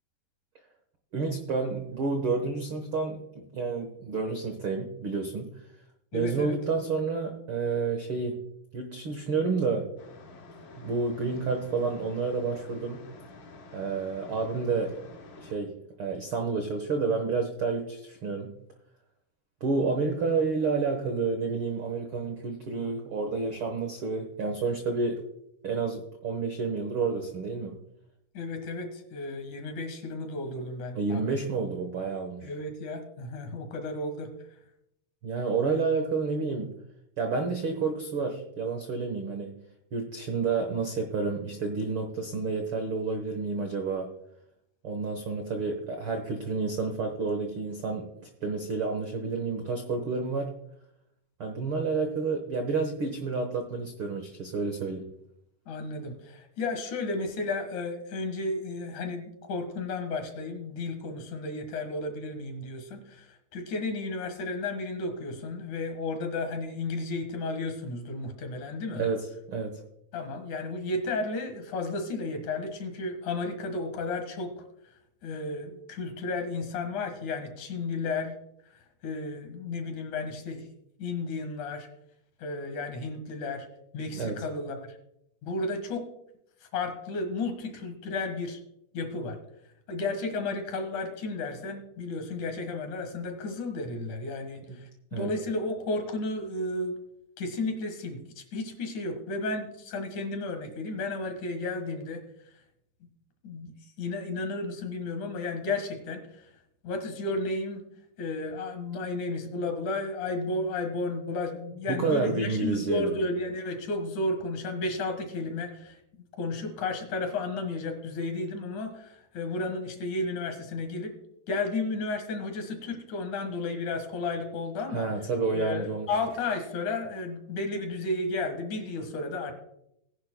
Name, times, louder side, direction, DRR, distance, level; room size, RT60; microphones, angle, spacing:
voice 1, 1.1-5.5 6.1-8.4 8.7-9.9 10.8-13.0 13.7-15.0 15.4-15.7 16.0-18.6 19.6-25.2 25.6-27.8 30.9-32.5 35.2-36.7 37.2-39.5 39.9-44.1 44.8-48.1 48.4-50.6 51.4-55.1 69.0-69.8 84.1-84.4 94.7-94.8 95.1-95.3 111.9-113.1 124.9-126.1, right 4 dB, 65° right, 4 dB, 1.2 m, -30 dB
voice 2, 6.1-6.6 28.3-31.3 32.4-34.3 55.7-69.0 70.1-74.5 75.2-78.4 79.0-80.7 81.0-81.9 82.4-83.7 83.9-84.8 85.4-86.1 86.7-88.6 88.9-89.4 89.9-97.0 97.4-102.2 103.4-106.2 106.8-107.8 108.2-116.0 116.4-121.1 121.5-125.1 125.5-129.5, left 2 dB, 60° left, 6 dB, 2.8 m, -33 dB
sound 1, 10.0-15.5, left 3 dB, 90° left, 4.2 m, -49 dB
20.0 x 10.5 x 2.2 m, 0.78 s
omnidirectional pair, 4.1 m